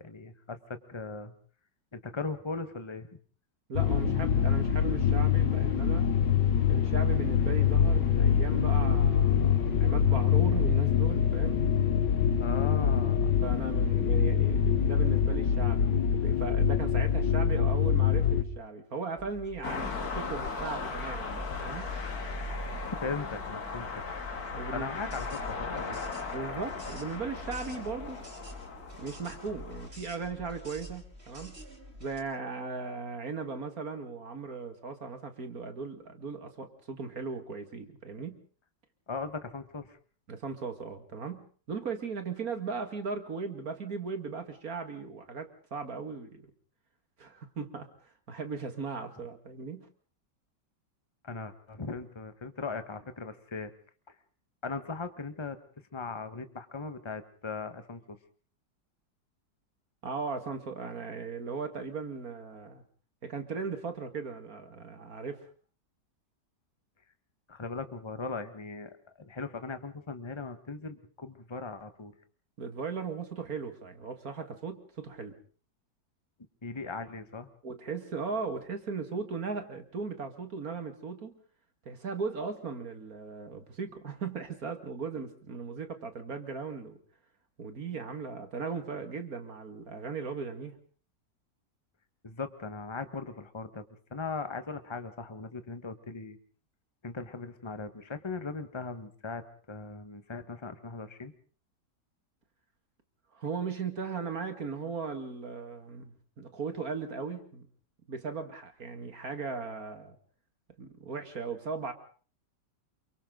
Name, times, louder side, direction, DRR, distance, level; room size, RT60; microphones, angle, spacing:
voice 1, 0.0-1.3 1.9-3.1 12.4-13.4 22.7-23.9 24.7-26.0 39.1-40.0 51.2-53.7 54.1-54.2 54.6-55.6 55.9-58.2 67.5-72.1 76.6-77.5 92.2-93.8 94.1-96.4 97.0-99.4 99.7-101.3, left 4 dB, 15° left, 9 dB, 1.5 m, -38 dB
sound 1, 3.7-18.4, left 8 dB, 80° left, 2.1 m, -25 dB
voice 2, 3.7-6.1 6.7-11.7 13.4-21.9 24.5-24.9 26.3-28.2 29.0-31.6 32.0-38.4 40.3-46.4 47.2-49.9 60.0-62.8 63.2-65.5 72.6-75.3 77.6-81.4 81.9-87.0 87.6-90.7 103.3-107.7 108.1-110.2 110.8-111.9, right 5 dB, 55° right, 7 dB, 2.6 m, -37 dB
sound 2, 19.2-32.2, left 1 dB, 35° right, 5.7 m, -44 dB
Heavy Trucks pass by - Fast Speed, 19.6-29.9, left 4 dB, 60° left, 2.6 m, -38 dB
28.5 x 24.0 x 3.9 m, 0.41 s
omnidirectional pair, 1.9 m